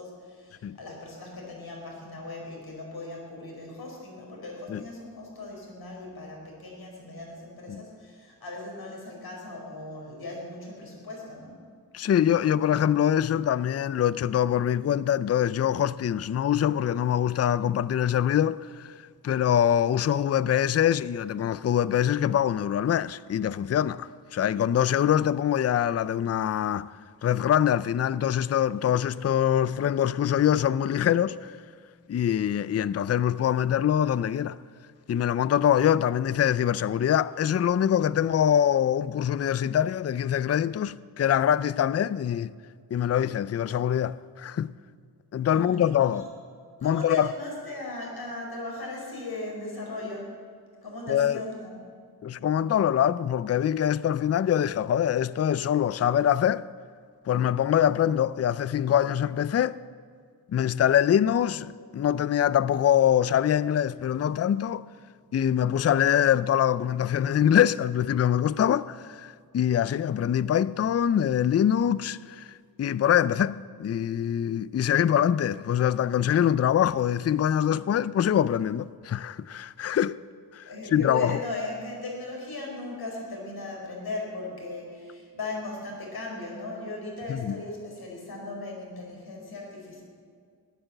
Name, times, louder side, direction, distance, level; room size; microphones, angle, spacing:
voice 1, 0.0-11.5 45.5-46.3 46.8-50.3 50.8-51.8 80.7-90.0, left 2 dB, 75° left, 4.6 m, -38 dB
voice 2, 11.9-18.9 19.2-26.9 27.2-31.5 32.1-34.6 35.1-42.5 42.9-44.7 45.3-46.3 46.8-47.3 51.1-51.4 52.2-56.6 57.3-59.8 60.5-64.9 65.3-72.5 72.8-80.2 80.5-80.6 80.9-81.4 87.3-87.6, left 10 dB, 40° left, 0.4 m, -24 dB
16.5 x 10.5 x 7.9 m
wide cardioid pair, 100°, 38 cm